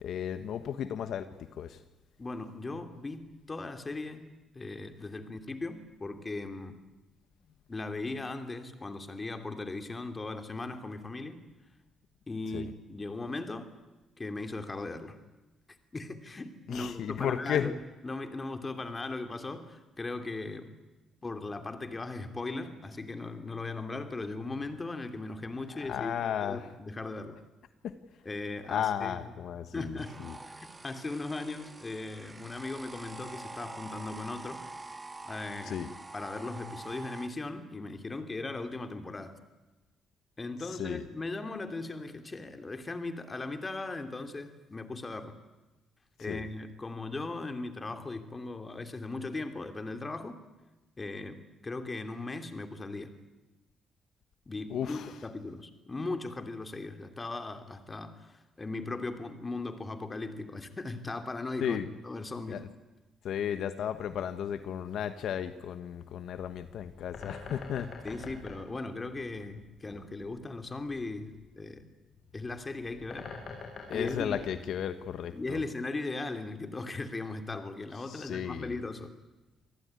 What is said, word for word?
Eh, no un poquito más adelántico eso. Bueno, yo vi toda la serie eh, desde el principio porque mm, la veía antes cuando salía por televisión todas las semanas con mi familia Sí. y llegó un momento que me hizo dejar de verlo. No me ¿Y gustó para por nada, qué? no me, no me gustó para nada lo que pasó. Creo que por la parte que vas es spoiler, así que no, no lo voy a nombrar, pero llegó un momento en el que me enojé mucho y decidí Ah, dejar de verlo. Eh, hace, ah, ¿cómo así? hace unos años eh, un amigo me comentó que se estaba juntando con otro eh, Sí, para ver los episodios en emisión y me dijeron que era la última temporada. Entonces sí. me llamó la atención, dije, che, lo dejé a, mitad- a la mitad, entonces me puse a verlo. Sí, Eh, como yo en mi trabajo dispongo a veces de mucho tiempo, depende del trabajo, eh, creo que en un mes me puse al día. Vi muchos uf, capítulos, muchos capítulos seguidos. Ya estaba hasta en mi propio pu- mundo posapocalíptico. Estaba paranoico sí, de ver zombies. ya, sí, ya estaba preparándose con un hacha y con, con una herramienta en casa. Sí, sí, pero bueno, creo que, que a los que le gustan los zombies eh, es la serie que hay que ver. Y es, Esa es la que hay que ver, y es el correcto. escenario ideal en el que todos querríamos estar, porque la otra ya es más Sí, peligroso.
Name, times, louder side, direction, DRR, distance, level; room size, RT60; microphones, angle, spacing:
voice 1, 0.0-1.3 1.5-1.8 12.5-12.7 16.7-17.7 25.7-26.7 27.8-27.9 28.7-30.4 35.6-35.9 40.6-41.1 46.3-46.5 54.7-55.1 61.6-61.9 62.5-62.7 63.2-67.9 73.9-75.6 78.1-78.8, left 9 dB, 70° left, 10 dB, 1.3 m, -34 dB
voice 2, 2.2-6.8 7.7-11.4 12.3-13.7 14.2-15.2 15.9-17.8 18.0-20.7 21.2-27.4 28.2-29.2 29.7-30.1 30.5-34.6 35.2-35.8 36.1-39.4 40.4-45.3 46.2-50.4 51.0-53.1 54.5-62.6 68.0-71.8 72.3-73.3 73.9-74.4 75.3-79.1, left 3 dB, 25° left, 7 dB, 3.0 m, -38 dB
Sonic Snap Sint-Laurens, 30.0-37.3, right 2 dB, 20° right, 1.8 m, -46 dB
Bird, 66.8-75.5, left 4 dB, 55° left, 7.3 m, -47 dB
27.0 x 18.0 x 9.7 m, 1.1 s
cardioid pair, 90°, 0 cm